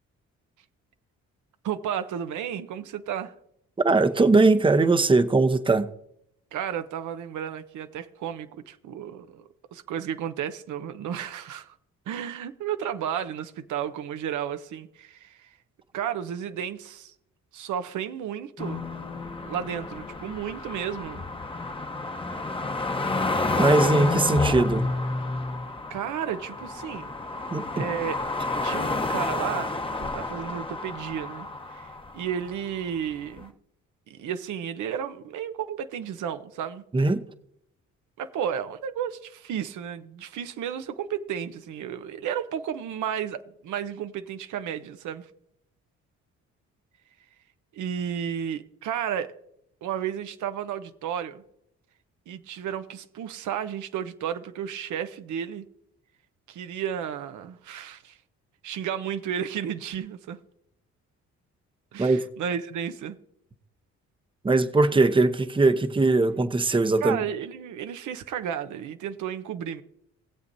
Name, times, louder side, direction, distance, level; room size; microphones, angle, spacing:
voice 1, 1.6-3.3 6.5-11.8 12.1-15.5 15.9-17.1 17.5-18.9 19.4-21.2 25.9-27.1 27.8-28.2 28.6-33.5 34.1-36.8 38.2-45.3 47.7-49.3 49.8-51.4 52.3-55.7 56.5-58.2 58.6-60.4 61.9-63.2 67.0-69.8, right 9 dB, 80° right, 0.9 m, -33 dB
voice 2, 3.8-5.9 23.6-24.9 27.5-27.8 36.9-37.2 62.0-62.2 64.4-67.2, right 3 dB, 15° right, 0.8 m, -20 dB
sound 1, 18.6-32.7 33.4-33.5, left 3 dB, 15° left, 1.1 m, -30 dB
20.0 x 7.6 x 2.7 m
cardioid pair, 90°, 30 cm